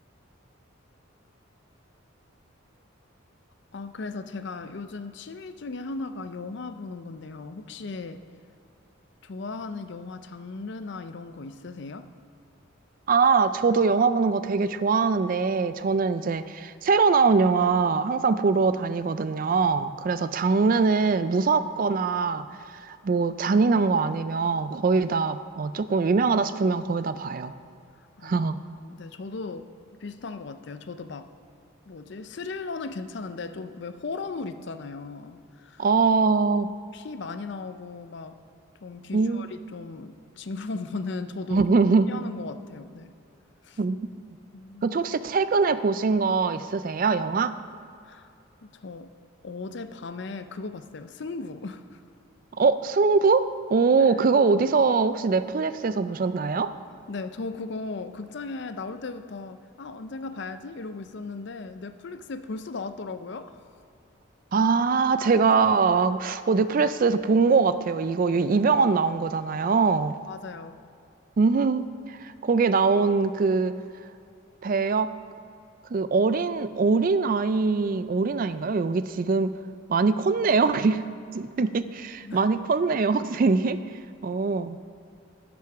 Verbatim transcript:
아, 그래서 제가 요즘 취미 중에 하나가 영화 보는 건데요. 혹시 좋아하는 영화 장르나 이런 거 있으세요? 아, 저도 영화 보는 거 되게 좋아하는데, 저는 이제 새로 나온 영화 항상 보러 다니거든요. 그래서 장르는 무섭거나 뭐 잔인한 거 아니면 거의 다 어, 조금 유명하다 싶으면 거의 다 봐요. 아, 네, 저도 비슷한 것 같아요. 저도 막, 뭐지? 스릴러는 괜찮은데, 좀 왜 호러물 있잖아요. 어, 피 많이 나오고, 막, 좀 음. 비주얼이 좀 징그러운 거는 저도 좀 피하는 것 같아요. 네. 그 혹시 최근에 보신 거 있으세요? 영화? 저 어제 밤에 그거 봤어요. 승부. 어, 승부? 오, 그거 어디서 혹시 넷플릭스에서 보셨나요? 네, 저 그거 극장에 나올 때부터 아, 언젠가 봐야지 이러고 있었는데 넷플릭스에 벌써 나왔더라고요. 아, 제가 어, 넷플릭스에서 본 것 같아요. 이거 이병헌 나온 거잖아요. 맞아요. 음, 거기에 나온 그 배역, 그 어린, 어린 아이, 어린 아이인가요? 여기 지금 많이 컸네요. 많이 컸네요, 학생이. 어.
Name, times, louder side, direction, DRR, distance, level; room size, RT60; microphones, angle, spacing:
voice 1, 3.7-8.2 9.2-12.1 20.1-20.3 28.0-28.5 28.8-29.7 30.0-31.3 31.9-35.9 36.9-38.4 38.8-41.6 42.1-43.1 43.6-43.8 44.5-45.0 48.0-48.3 48.6-49.1 49.4-52.0 54.0-54.2 56.9-63.7 70.3-70.8 82.2-82.5, left 3 dB, 55° left, 10 dB, 0.5 m, -37 dB
voice 2, 13.1-27.5 28.2-28.6 35.8-36.7 39.1-39.4 41.5-42.1 43.8-44.0 44.8-47.5 52.6-56.7 64.5-70.2 71.4-73.7 74.6-75.1 75.9-79.5 79.9-81.1 81.3-83.8 84.2-84.8, right 4 dB, 40° right, 13 dB, 0.3 m, -23 dB
10.5 x 7.6 x 5.9 m, 2.5 s
head